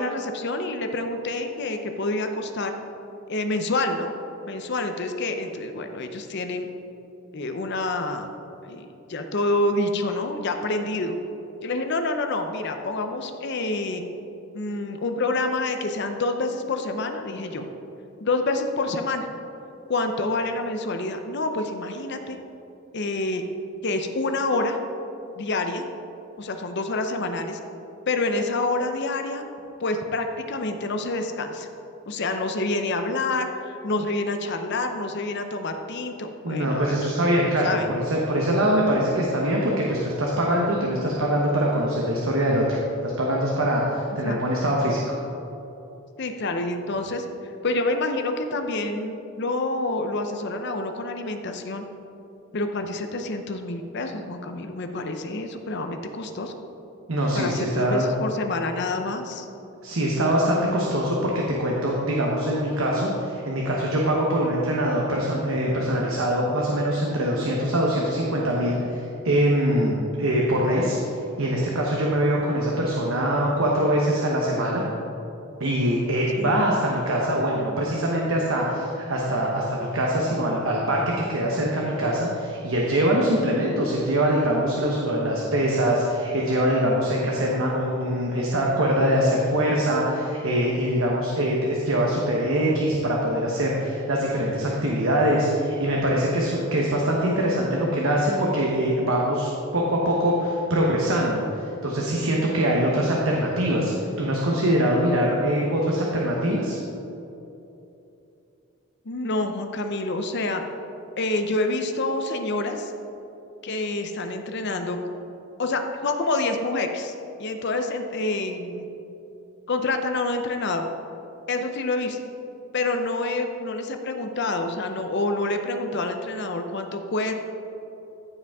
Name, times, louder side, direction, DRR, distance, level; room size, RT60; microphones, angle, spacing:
voice 1, 0.0-2.7 3.3-4.1 4.4-6.7 7.3-8.3 8.6-11.2 11.6-14.0 14.5-17.7 18.2-19.3 19.9-22.4 22.9-23.4 23.8-24.8 25.4-25.9 26.4-27.6 28.1-29.4 29.8-31.7 32.1-37.1 37.6-37.9 44.2-44.4 46.2-47.2 47.6-51.8 52.5-56.6 57.3-59.5 76.3-76.5 109.1-110.6 111.2-112.9 113.6-115.0 115.6-117.1 117.4-118.8 119.7-120.8 121.5-122.2 122.7-127.3, left 2 dB, 50° left, 6 dB, 0.6 m, -27 dB
voice 2, 36.4-45.1 57.1-58.1 59.8-71.0 71.4-74.8 75.6-101.4 101.8-106.8, equal, 65° right, -2 dB, 1.0 m, -23 dB
14.5 x 5.1 x 3.6 m, 2.9 s
head